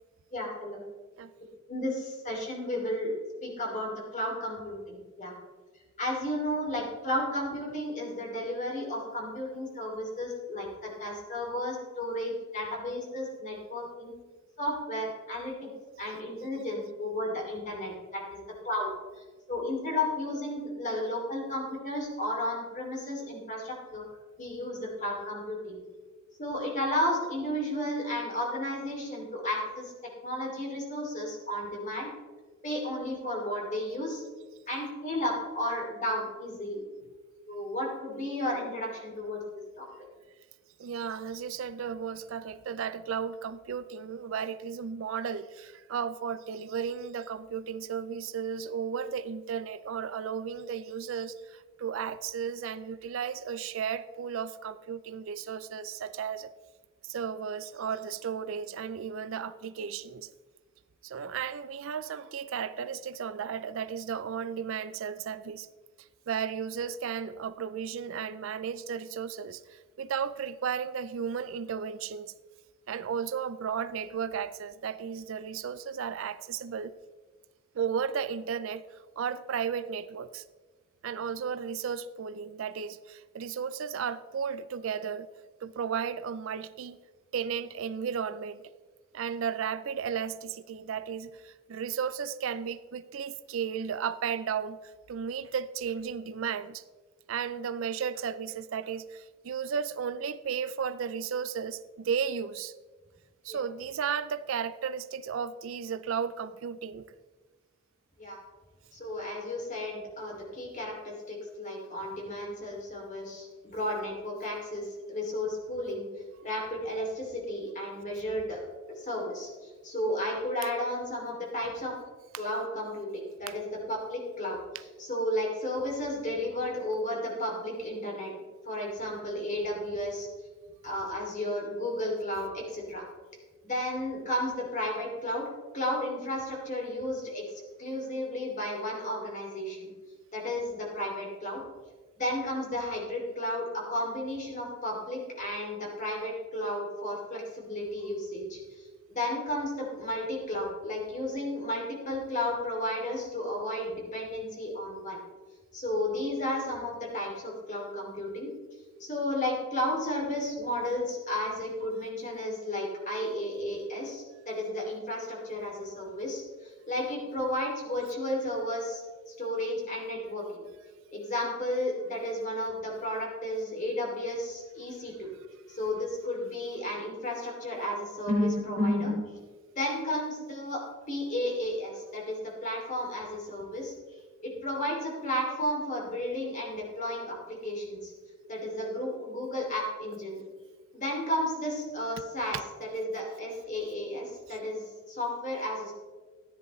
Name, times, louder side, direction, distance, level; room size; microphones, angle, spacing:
voice 1, 0.3-0.8 1.7-3.1 3.4-5.3 6.0-14.1 14.6-15.7 16.0-18.4 18.6-18.9 19.5-24.0 24.4-25.8 26.4-29.9 30.2-32.1 32.6-34.2 34.7-36.8 37.5-39.4 39.8-39.9 103.5-103.6 108.2-108.4 108.9-116.1 116.4-118.6 119.0-121.9 122.3-124.6 125.0-128.3 128.6-130.3 130.8-133.0 133.6-135.4 135.7-137.4 137.8-139.9 140.3-141.6 142.2-155.2 155.7-158.5 159.0-169.0 169.3-170.6 171.1-175.3 175.7-179.2 179.8-183.9 184.4-188.1 188.5-190.4 190.9-195.9, left 1 dB, 35° left, 2.7 m, -33 dB
voice 2, 40.8-56.5 57.1-60.3 61.0-65.7 66.3-72.3 72.9-76.9 77.7-78.8 79.2-80.4 81.0-85.3 85.6-87.0 87.3-88.6 89.1-94.8 95.1-96.8 97.3-102.7 103.4-107.1 123.5-123.6 194.5-194.6, right 7 dB, 65° right, 0.4 m, -34 dB
13.5 x 10.0 x 3.2 m
head